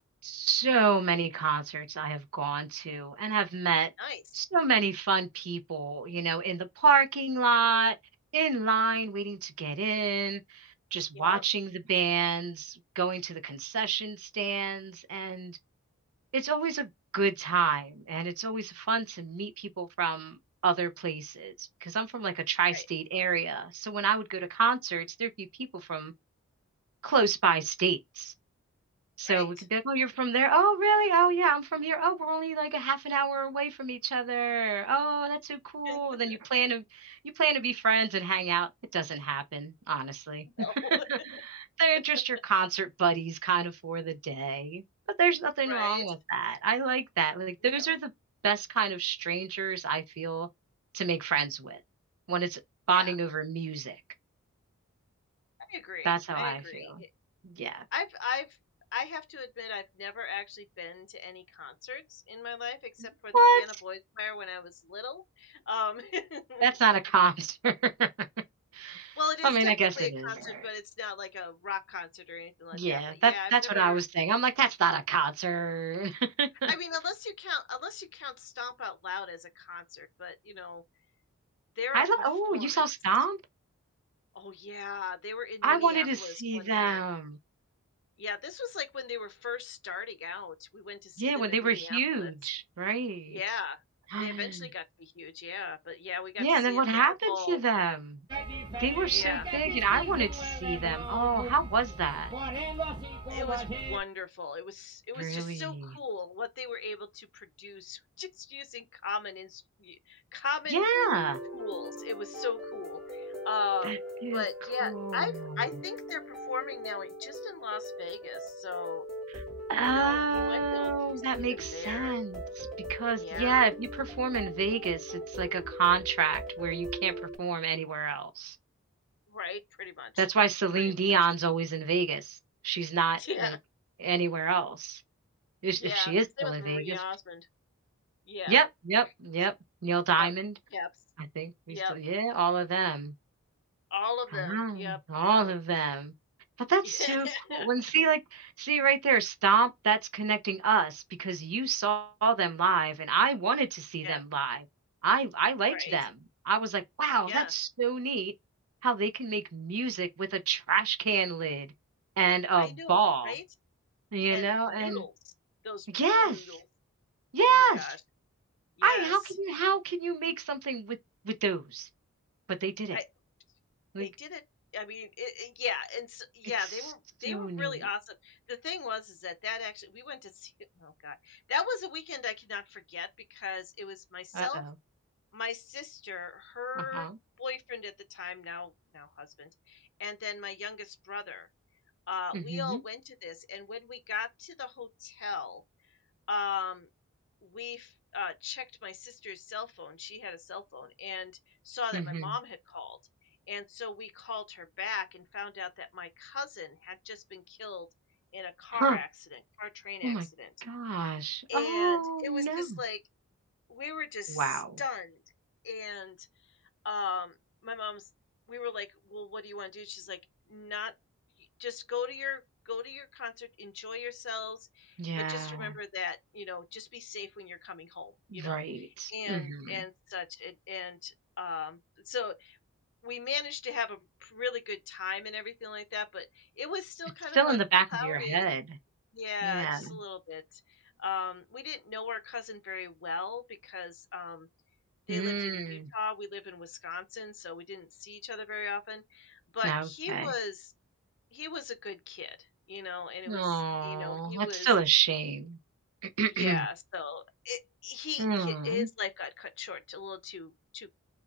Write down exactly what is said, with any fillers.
So many concerts I have gone to and have met Nice. so many fun people, you know, in the parking lot, in line waiting to get in, just Yep. watching the bands, going to the concession stands, and it's always a good time, and it's always fun to meet people from other places because 'cause I'm from, like, a Right. tri-state area, so when I would go to concerts, there'd be people from close by states. So we Right. could be like, "Oh, you're from there? Oh, really? Oh, yeah, I'm from here. Oh, we're only like a half an hour away from each other. Oh, that's so cool." Then you plan to you plan to be friends and hang out. It doesn't happen, honestly. No. They're just your concert buddies kind of for the day. But there's nothing wrong Right. with that. I like that. Like those are the best kind of strangers I feel to make friends with when it's Yeah, bonding over music. I agree. That's how I I agree. feel. Yeah. I've I've I have to admit I've never actually been to any concerts in my life except for the Vienna What? Boys Choir when I was little. Um, That's not a concert. well, it I is mean, I guess technically it a is. concert, but it's not like a rock concert or anything like that. Yeah, But that yeah, I've that's what I never. was saying. I'm like, "That's not a concert." I mean, unless you count unless you count Stomp Out Loud as a concert, but you know they're a I lo Oh, you saw performance. Stomp? Oh yeah, they were in I wanted to Minneapolis see one year. them. Yeah, this was like when they were first starting out. We went to see Yeah, them when they in were Minneapolis. huge, right. Yeah. They eventually got to be huge, yeah, but yeah, we got to Yeah, and then see what them in the happened to fall. them? They were so Yeah. big, and I wanted to see them. Oh, how was that? It was wonderful. It was it was just so Really? cool what they were able to produce just using common ins y common Yeah, tools. It was so cool. Um, that is but yeah, I I cool. think they're performing now in just in Las Vegas, so, you know, you might be able to Oh, that see makes them there. sense because, Yeah. yeah, if you perform in Vegas, it's like a contract where you can't perform anywhere else. Right, pretty much. That's why Pretty Celine much. Dion's always in Vegas. She's not, Yeah. like, anywhere else. If if Yeah. she is Same still with in Marie Vegas. Osmond. Yeah. Yep, yep, yep. Neil Yep. Diamond, Caps. I think we still Yep. yeah, all of them. All of them. Ah, Yep. all So of them. But that's so cool. When see, like see right there, Stomp, that's connecting us because you saw them live and I wanted to see Yeah. them live. I I liked Right. them. I was like, "Wow, Yeah. that's so neat how they can make music with a trash can lid and a I know, ball." right? You And know? And noodles. Those pool yes, noodles. Oh my yes. gosh. I how can Yes. you how can you make something with with those? But they did I it. They Like, did it. I mean, it, it- yeah, and so, yeah, they it's were they so were really neat. awesome. The thing was is that that actually we went to see. Oh god, that was a weekend I cannot forget because it was myself, Uh-oh. my sister, her Uh-huh. boyfriend at the time, now now husband, and then my youngest brother. Uh, we all Mhm. went to this, and when we got to the hotel, um, we f- uh, checked my sister's cell phone. She had a cell phone and saw that my Mhm. mom had called. And so we called her back and found out that my cousin had just been killed in a car Huh. accident, car train Oh my accident. gosh. And Oh, it was just no. like we were just Wow. stunned. And um my mom's we were like, "Well, what do you want to do?" She's like, "Not just go to your go to your concert, enjoy yourselves, but just Yeah. remember that, you know, just be safe when you're coming home, you know." Right. And Mhm. and such and, and um so we managed to have a really good time and everything like that, but it was still It's kind of still in the like back of your clouded. head. Yeah, Yeah. just a little bit. Um, we didn't know our cousin very well because um, they lived in Mm. Utah, we live in Wisconsin, so we didn't see each other very often. But he Okay. was he was a good kid, you know, and it was, you know, Oh, he that's still was a shame. yeah, so it, he, he Mm. his life got cut short a little too too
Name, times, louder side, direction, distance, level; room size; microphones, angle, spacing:
voice 1, 0.2-3.9 4.3-8.0 8.3-15.6 16.3-25.5 25.9-26.1 27.0-28.3 29.2-40.4 41.1-41.2 41.5-44.8 45.2-48.1 48.4-50.5 50.9-51.8 52.3-52.6 52.9-54.0 56.0-56.9 57.4-57.8 63.3-63.6 66.6-68.1 68.7-69.2 69.4-70.6 72.7-76.7 81.9-83.4 85.6-87.4 91.2-93.4 94.1-94.7 96.4-98.2 98.8-102.3 105.2-105.9 110.7-111.4 113.8-114.4 114.8-115.2 119.7-128.6 130.2-132.4 132.6-133.5 134.0-135.0 135.6-137.0 138.5-139.5 139.8-140.5 141.4-143.1 144.3-146.1 146.7-154.6 155.0-156.1 156.4-158.3 158.8-161.7 162.2-163.3 164.1-165.0 165.9-166.6 167.3-167.9 168.8-171.0 171.2-171.9 172.5-173.0 173.9-174.1 177.2-177.8 184.3-184.7 186.8-187.2 192.3-192.8 201.9-202.3 208.8-209.0 210.0-210.3 210.6-212.8 214.3-214.8 225.0-225.7 228.3-229.8 237.3-238.6 239.4-239.9 245.1-245.9 249.6-250.3 253.3-255.6 256.2-256.6 258.2-258.9, right 5 dB, 85° right, 0.6 m, -28 dB
voice 2, 40.6-41.1 45.7-46.1 47.7-47.9 52.9-53.1 55.7-57.1 57.9-58.6 58.9-66.6 69.2-74.0 76.7-80.8 81.8-82.0 82.5-82.8 84.3-87.0 88.2-92.3 93.3-93.8 94.2-98.0 99.1-99.5 103.3-110.9 111.5-114.0 114.3-119.1 119.8-122.2 123.2-123.6 129.3-130.2 130.8-130.9 133.2-133.6 135.7-137.5 138.3-138.6 140.2-140.3 140.7-140.9 141.7-142.0 143.9-145.0 145.3-145.5 146.8-147.7 154.0-154.2 155.7-156.0 157.3-157.5 162.6-163.4 164.3-165.1 165.6-166.6 167.4-168.0 168.8-169.1 172.9-173.1 174.0-174.4 174.7-180.5 180.8-184.6 185.3-187.1 187.4-191.5 192.1-195.6 196.3-196.9 197.4-201.3 201.7-203.0 203.5-207.9 208.3-210.5 210.9-211.0 211.5-213.0 213.7-215.2 215.6-216.2 216.8-217.3 217.6-218.0 218.5-220.2 220.5-220.9 221.6-231.1 231.4-231.8 232.1-232.6 233.0-237.6 237.9-238.5 239.1-240.4 241.0-244.5 245.1-250.7 251.3-252.4 252.7-253.4 253.8-254.7 256.3-260.9, left 6 dB, 55° left, 0.6 m, -37 dB
Salvador repentista, 98.3-104.0, right 3 dB, 20° right, 0.4 m, -37 dB
sound 1, 110.9-127.4, equal, ahead, 1.8 m, -40 dB
5.0 x 2.3 x 2.4 m
head